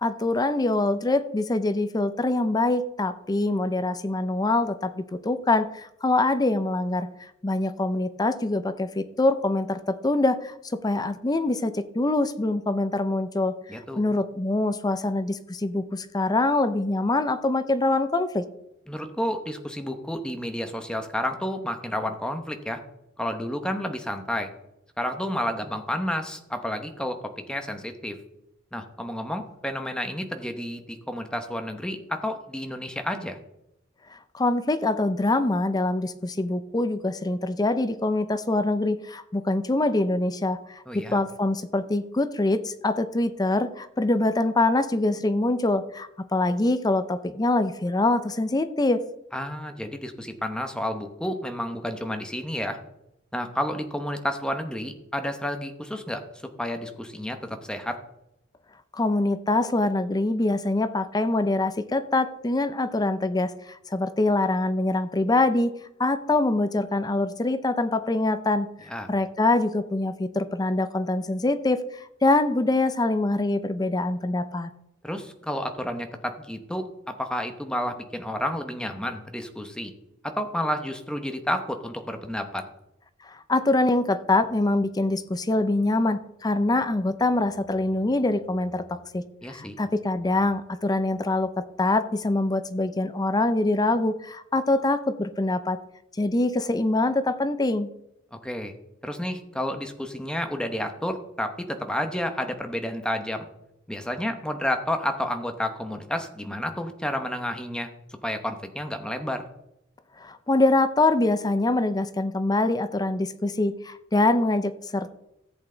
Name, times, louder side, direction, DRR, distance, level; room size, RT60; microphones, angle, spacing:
voice 1, 0.0-7.1 7.4-18.5 34.1-40.8 41.1-49.0 58.9-65.7 66.0-71.8 72.2-74.7 83.2-89.2 89.5-95.8 96.2-97.9 110.2-115.1, left 2 dB, 20° left, 12 dB, 0.5 m, -24 dB
voice 2, 13.7-14.0 18.9-22.8 23.2-24.5 25.0-28.2 28.7-33.4 40.9-41.2 49.3-52.8 53.3-56.2 56.6-58.0 68.9-69.1 75.0-79.9 80.2-82.6 89.4-89.8 98.3-98.7 99.0-103.5 103.9-107.9 108.2-109.4, left 1 dB, 5° left, 6 dB, 1.0 m, -30 dB
14.0 x 8.2 x 3.9 m, 0.84 s
head